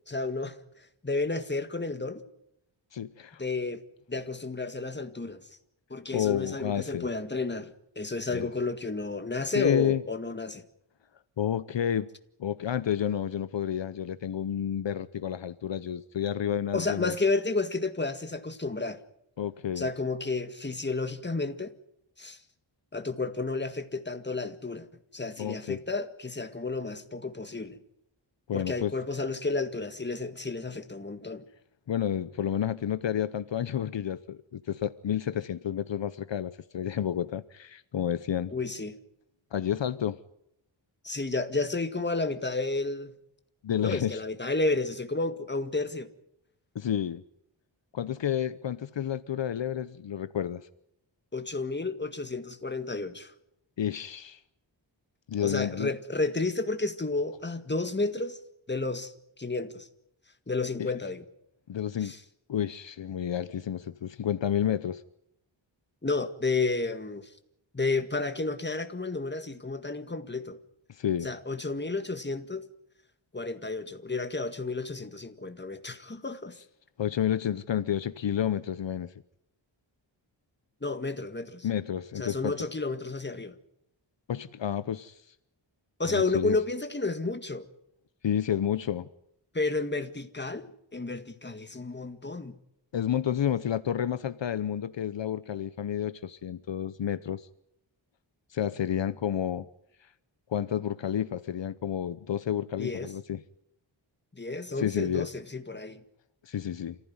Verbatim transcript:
O sea, uno debe nacer con el don Sí. de, de acostumbrarse a las alturas, porque eso no es Oh, algo que ah, se sí. pueda entrenar, eso es algo Sí. con lo que uno nace o, Sí. o no nace. Ok, ok. Ah, entonces yo no, yo no podría. Yo le tengo un vértigo a las alturas. Yo estoy arriba de O unas, de sea, más que unas. vértigo es que te puedas desacostumbrar. Ok, O sea, como que fisiológicamente a tu cuerpo no le afecte tanto la altura. O sea, si le ok. afecta, que sea como lo más poco posible. Porque Bueno, hay pues, cuerpos a los que la altura sí les, sí les afecta un montón. bueno, por lo menos a ti no te haría tanto daño porque ya está- usted está mil setecientos metros más cerca de las estrellas de Bogotá, como decían. Uy, sí. Allí es alto. Sí, ya, ya estoy como a la mitad del... Del No, es que a la Everest. mitad del Everest, estoy como a un, a un tercio. Sí. ¿Cuánto es que, cuánto es que es la altura del Everest? ¿Lo recuerdas? Ocho mil ochocientos cuarenta y ocho. Ish. O Dios sea, mío. re, re triste porque estuvo a dos metros de los quinientos. De los cincuenta digo. De los... cin- Uy, sí, muy altísimo, cincuenta mil metros. No, de, mm, de para que no quedara como el número así como tan incompleto. O Sí. sea, ocho mil ochocientos cuarenta y ocho. Hubiera quedado ocho mil ochocientos cincuenta metros. Ocho mil ochocientos cuarenta y ocho kilómetros, imagínense. No, metros, metros. Metros, O sea, entonces son ocho ¿cuánto? kilómetros hacia arriba. Ocho, ah, pues, O sea, bueno, uno, sí, uno es, piensa que no es mucho, sí, sí es mucho. pero en vertical, en vertical es un montón. Es un montoncísimo. Si la torre más alta del mundo, que es la Burj Khalifa, mide ochocientos metros, o sea, serían como, ¿cuántas Burj Khalifas? Serían como doce Burj Khalifas, algo Diez, así. diez, Sí, sí, once, diez. doce, sí, por ahí. Sí, sí, sí.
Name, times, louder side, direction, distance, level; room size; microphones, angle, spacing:
voice 1, 0.1-0.6 1.0-2.2 3.4-3.8 4.1-5.4 5.9-10.6 16.7-19.0 19.8-21.7 22.2-22.4 22.9-24.9 25.1-27.8 28.5-31.4 38.5-38.9 41.0-43.1 43.8-46.1 51.3-53.3 55.4-58.4 58.7-59.1 59.4-59.9 60.5-61.2 62.0-62.2 66.0-67.3 67.7-70.6 71.2-72.6 73.3-76.5 80.8-81.7 82.2-83.5 86.0-87.7 89.5-92.6 102.8-103.1 104.3-106.0, left 3 dB, 25° left, 1.9 m, -31 dB
voice 2, 2.9-3.4 6.1-7.1 8.3-8.5 9.5-10.0 11.4-12.1 12.4-17.1 19.4-19.9 25.4-25.8 28.5-28.9 31.9-38.5 39.5-40.2 43.6-44.2 46.7-47.2 47.9-50.7 53.8-54.4 55.3-55.9 60.8-60.9 61.7-62.1 62.5-65.0 70.9-71.3 77.0-79.1 81.6-82.5 84.3-85.2 86.1-86.6 88.2-89.1 92.9-97.5 98.5-99.7 100.5-103.4 104.8-105.3 106.5-107.0, left 9 dB, 70° left, 0.8 m, -30 dB
28.0 x 15.0 x 9.7 m
wide cardioid pair, 80°, 46 cm